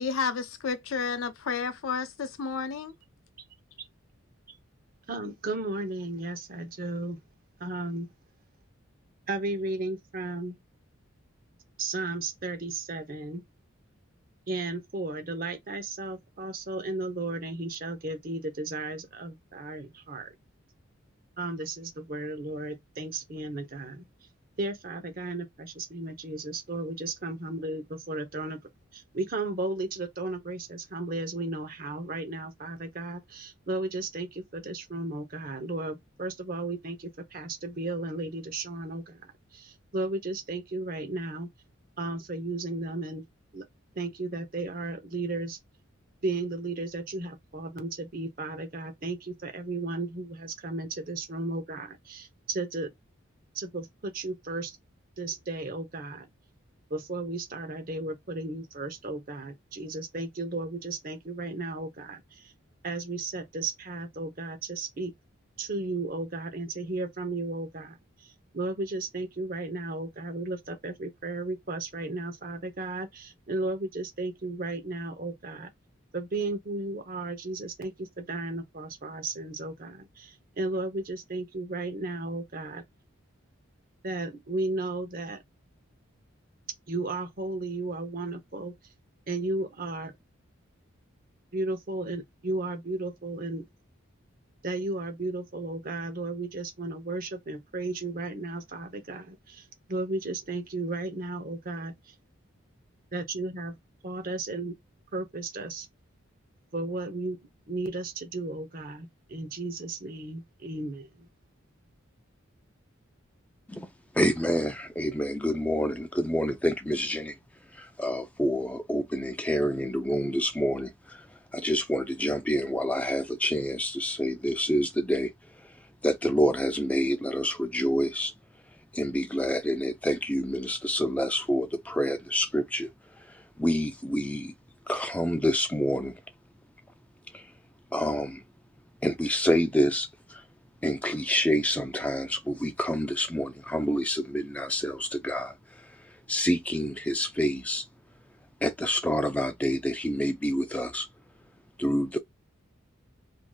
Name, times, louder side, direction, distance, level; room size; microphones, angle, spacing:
voice 1, 0.0-2.9, left 5 dB, 80° left, 0.5 m, -31 dB
voice 2, 5.1-7.2 7.6-8.1 9.3-10.6 11.8-13.4 14.5-20.3 21.4-24.0 24.6-28.6 28.9-41.5 42.0-43.3 43.5-43.6 44.0-45.6 46.2-52.9 53.5-54.8 55.2-56.3 56.9-62.5 62.8-65.1 65.6-75.7 76.1-82.8 84.0-85.4 86.9-88.7 89.3-90.1 91.5-93.6 94.6-102.1 103.1-103.8 104.0-104.8 105.1-105.9 106.7-107.4 107.7-111.3, right 2 dB, 45° right, 0.7 m, -34 dB
voice 3, 114.1-117.3 117.8-121.2 121.5-125.3 126.0-128.3 128.9-132.9 133.6-134.5 134.9-136.1 137.3-137.4 137.9-138.4 139.0-140.4 140.8-145.5 146.3-147.8 148.6-151.1 151.8-152.2, equal, 5° left, 0.4 m, -27 dB
3.2 x 2.6 x 2.2 m
head